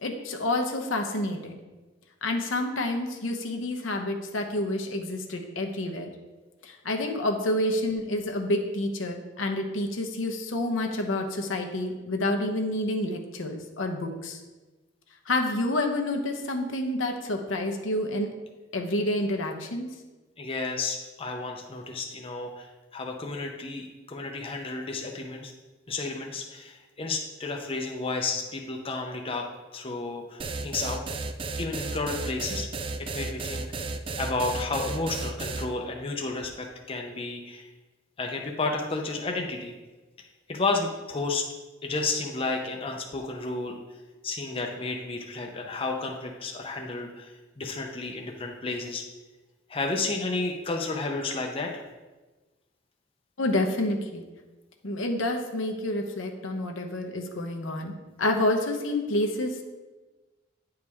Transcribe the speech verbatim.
It's also fascinating. And sometimes you see these habits that you wish existed everywhere. I think observation is a big teacher and it teaches you so much about society without even needing lectures or books. Have you ever noticed something that surprised you in everyday interactions? Yes, I once noticed, you know, how a community community handled disagreements disagreements instead of raising voices, people calmly talk through things out, even in crowded places. It made me think about how emotional control and mutual respect can be uh, can be part of culture's identity. It wasn't forced; it just seemed like an unspoken rule. Seeing that made me reflect on how conflicts are handled differently in different places. Have you seen any cultural habits like that? Oh, definitely. It does make you reflect on whatever is going on. I've also seen places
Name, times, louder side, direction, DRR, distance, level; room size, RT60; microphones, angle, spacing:
voice 1, 0.0-1.6 2.2-6.1 6.6-14.4 15.3-18.3 18.7-19.9 53.4-54.2 54.8-57.9 58.2-59.6, left 1 dB, 80° left, 3 dB, 0.9 m, -28 dB
voice 2, 20.4-25.5 25.9-29.5 29.7-31.0 31.6-32.7 33.0-33.7 34.1-37.7 38.2-39.7 40.5-41.4 41.8-43.8 44.2-49.0 49.7-51.8, left 3 dB, 30° left, 2 dB, 0.6 m, -32 dB
sound 1, 30.4-35.7, right 3 dB, 25° right, 0.3 m, -33 dB
9.5 x 4.8 x 3.5 m, 1.2 s
head